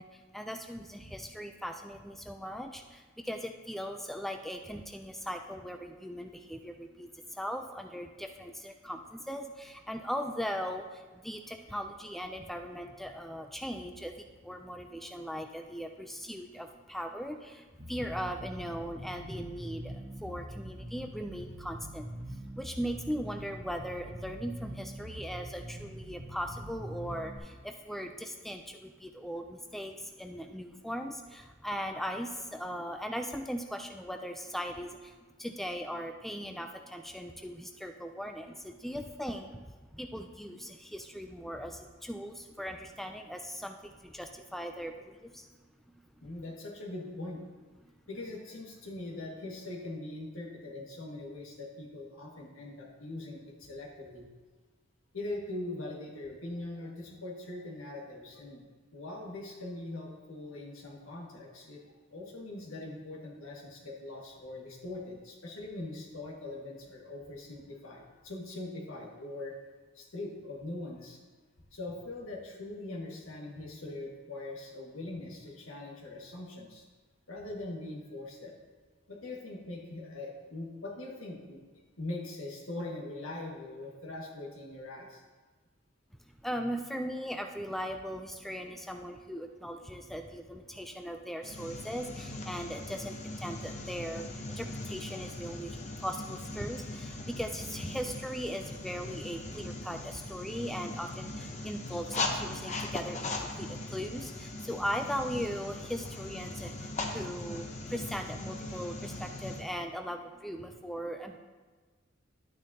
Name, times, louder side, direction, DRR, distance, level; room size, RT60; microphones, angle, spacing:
voice 1, 0.0-45.5 45.9-46.3 86.3-111.4, equal, ahead, 5 dB, 0.4 m, -39 dB
Bass guitar, 17.8-27.4, equal, 70° right, 1.8 m, -43 dB
voice 2, 46.2-47.4 48.1-54.3 55.1-58.7 58.9-61.8 62.1-69.6 69.9-71.2 71.7-76.9 77.3-78.6 79.1-85.2 108.3-108.4, left 2 dB, 85° left, -1 dB, 1.8 m, -42 dB
sound 1, 91.4-109.6, left 2 dB, 35° left, 0.8 m, -39 dB
11.5 x 9.1 x 2.8 m, 1.4 s
head